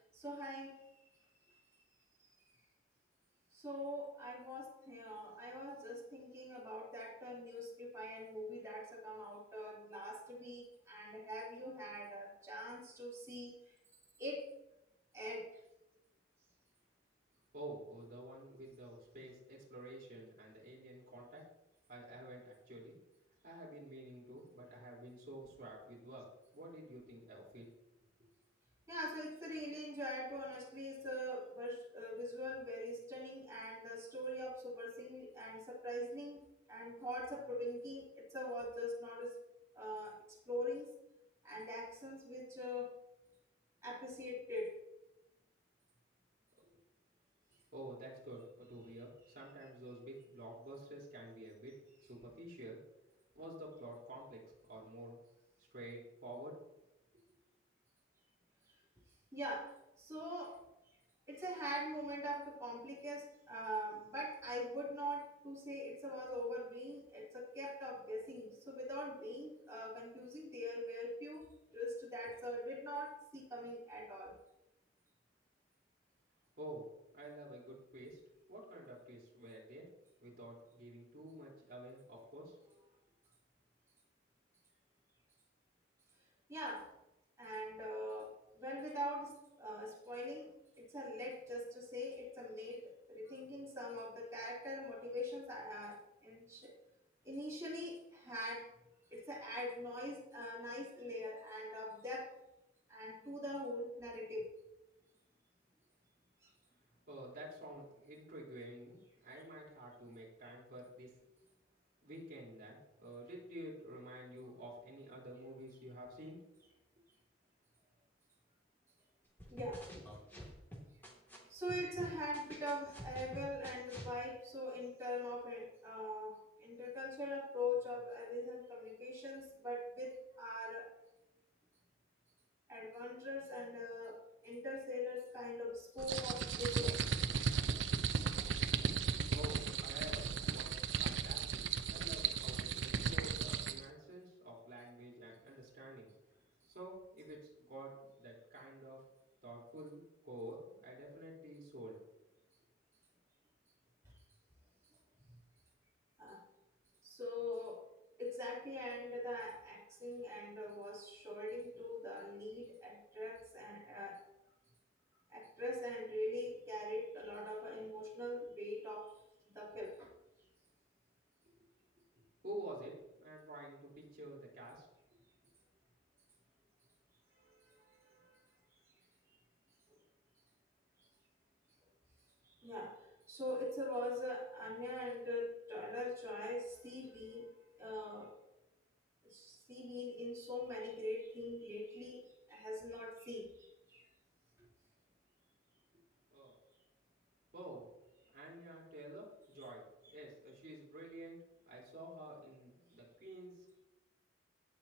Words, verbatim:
So hi. So I was uh, I was just thinking about that uh, new sci-fi and movie that's uh, come out uh, last week. And have you had a chance to see it? And Oh, oh, the one with the space exploration and the alien contact? I haven't actually. I have been meaning to, but I have been so swamped with work. What did you think of it? Yeah, so it's a really enjoyable. Honestly, it's a vis- uh, visual very stunning, and the story of super sing- and surprising and thoughts of provoking. It's a was just not uh, exploring and actions which uh, appreciated. Oh, that's good to hear. Sometimes those big blockbusters can be a bit superficial. Was the plot complex or more straightforward? Yeah, so it's a had moment of the complex, uh, but I would not to say it's a was overwhelming. It's a kept of guessing. So without being uh, confusing, there were few twists that uh, did not see coming at all. Oh, I love a good twist. What kind of twists were there? Without giving too much away, of course. Yeah, and uh, well, without uh, spoiling, it's a let just to say it's a made rethinking some of the character motivations I uh, in- initially had. It's a add noise, uh, nice layer and of depth and to the whole narrative. Oh, that sounds intriguing. I might have to make time for this weekend then. Uh, did it remind you of any other movies you have seen? Yeah. So it's a hand bit of arrival and vibe. So in terms of uh, intercultural approach of Edison communications, but with our adventures and uh, intersailors kind of scope of visual. Oh, Arrival was fantastic. I love how it explores the nuances of language and understanding. So, if it's got that kind of thoughtful core, I definitely sold. Uh, so exactly, and the acting and uh, was showing to the lead actress and uh, actress and really carried a lot of emotional weight of the film. Who was it? I'm trying to picture the cast. Yeah, so it was uh, Anya and uh, Tyler Joy, Steve Bean, uh, Steve Bean in so many great things lately has not seen. Oh, oh, Anya Taylor Joy. Yes, uh, she is brilliant. I saw her in The Queen's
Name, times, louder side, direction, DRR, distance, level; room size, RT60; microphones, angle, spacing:
voice 1, 0.1-0.9 3.5-13.5 14.2-14.4 15.1-15.5 28.9-36.4 36.7-39.3 39.8-40.1 40.5-40.9 41.4-42.9 43.8-44.7 59.3-59.7 60.0-60.5 61.3-71.5 71.7-74.3 86.5-86.9 87.4-90.5 90.8-96.0 96.2-96.7 97.2-98.7 99.1-102.3 102.9-104.5 119.5-119.8 121.5-130.1 130.4-130.9 132.7-134.2 134.4-137.0 156.2-156.4 157.0-157.8 158.2-164.2 165.3-169.1 169.5-170.1 178.2-178.3 182.6-182.9 183.3-187.5 187.8-188.3 189.3-194.0, left 1 dB, 15° right, -5 dB, 3.6 m, -43 dB
voice 2, 17.5-21.4 21.9-23.0 23.4-26.3 26.5-27.7 46.6-46.7 47.7-51.7 52.0-52.8 53.3-54.4 54.7-55.2 55.7-56.5 76.6-78.2 78.5-79.9 80.2-82.6 107.1-111.1 112.0-116.4 139.3-146.1 146.7-149.0 149.4-152.0 172.4-174.9 196.3-196.5 197.5-197.9 198.3-203.8, right 1 dB, 50° right, -4 dB, 4.1 m, -50 dB
sound 1, 119.4-121.4 121.7-124.1, equal, 10° left, 2.5 m, -49 dB
sound 2, 136.0-143.8, right 6 dB, 85° right, 0.7 m, -36 dB
17.0 x 7.1 x 2.9 m, 0.92 s
head